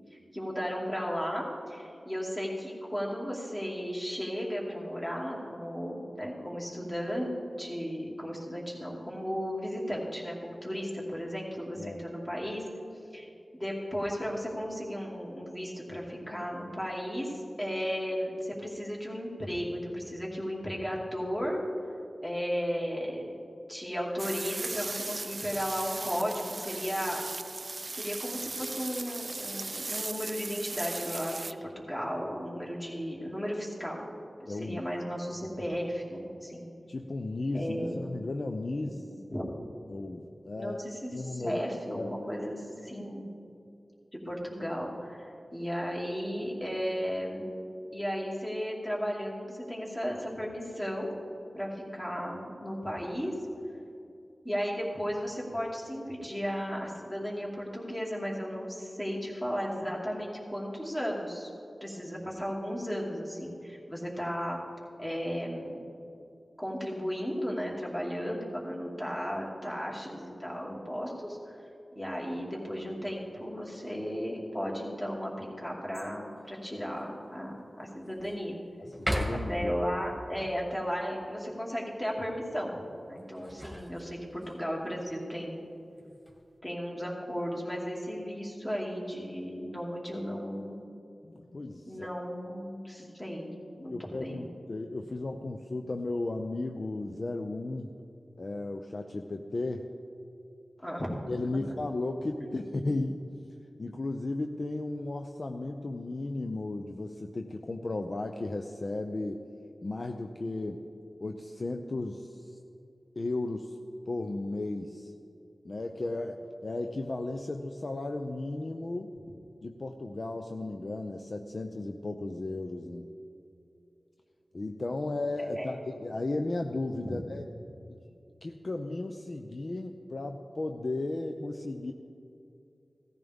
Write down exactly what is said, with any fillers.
que mudaram pra lá, e eu sei que quando você chega pra morar como, né, como estudante como estudante não, como visitante, né, como turista, por exemplo, você entra no país, depois pra você conseguir um um visto pra ficar no país, eh, você precisa de um emprego, então precisa que o empregador, eh, te autorize pra você conseguir pegar lá um código, que seria seria como se fosse um um um número de identidade lá de Portugal, um número de um número fiscal, É o, seria mais o nosso C P F, né, assim. tipo um NIS, né? Se não me engano, é o NIS. É o, Não é, sei se é o número. C E F, alguma coisa assim, de Portugal. E aí, eh, e aí você trabalhando, você tem essa essa permissão pra ficar no país, e aí depois você pode sim pedir a a cidadania portuguesa, mas eu não sei te falar exatamente quantos anos, precisa passar alguns anos, assim. Você tá, eh, contribuindo, né, trabalhando e pagando ta taxas e tal, impostos, e aí depois de um tempo você pode então aplicar pra pra tirar a a cidadania. A cidadania. Até lá é, até lá você consegue ter a permissão, né, então assim, eu sei que Portugal e Brasil têm têm uns acordos, mas esse visto aí de nômade eu não Pois é. não sei Eu muito bem. perguntei, eu fiz uma consulta ao meu amigo zero um, é, o ChatGPT, Hã. ele me falou que tem, inclusive tem um orçamento mínimo de você ter que comprovar que recebe mais do que oitocentos euros por mês, né? Que é, é a equivalência do salário mínimo de Portugal, se eu não me engano, é setecentos e poucos euros, né? Então, é, é, tá- é- aí é minha dúvida, né? Que caminho seguir para poder conseguir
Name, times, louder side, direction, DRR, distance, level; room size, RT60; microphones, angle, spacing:
voice 1, 0.1-7.3 7.6-12.7 13.1-21.6 22.2-23.3 23.7-27.2 27.9-34.0 34.4-36.6 37.5-38.0 38.8-39.5 40.6-43.3 44.1-47.5 47.9-51.1 51.5-53.3 54.4-61.5 61.8-64.6 65.0-65.8 66.6-71.4 71.9-78.6 79.3-82.7 83.1-85.6 86.6-90.9 91.9-93.9 94.2-94.5 100.8-101.1 102.4-102.7 125.6-125.7 127.0-127.1, equal, 15° left, -3 dB, 2.6 m, -35 dB
sound 1, 24.2-31.5, right 3 dB, 50° right, 0.3 m, -37 dB
voice 2, 34.4-34.8 36.9-39.0 39.9-40.8 41.1-41.6 41.9-42.1 78.8-79.7 91.2-92.1 93.9-98.0 98.4-99.9 101.3-103.2 103.8-109.5 109.8-110.8 111.2-112.6 113.2-113.7 114.1-115.1 115.6-119.1 119.6-123.1 124.5-127.4 127.9-128.0 128.4-131.9, left 2 dB, 50° left, 4 dB, 0.6 m, -35 dB
Open close fridge, 75.9-76.4 77.0-77.1 77.6-78.4 78.9-79.7 83.2-84.6 85.9-86.5, equal, 10° right, 2.0 m, -36 dB
17.0 x 14.0 x 3.6 m, 2.6 s
wide cardioid pair, 75°, 0 cm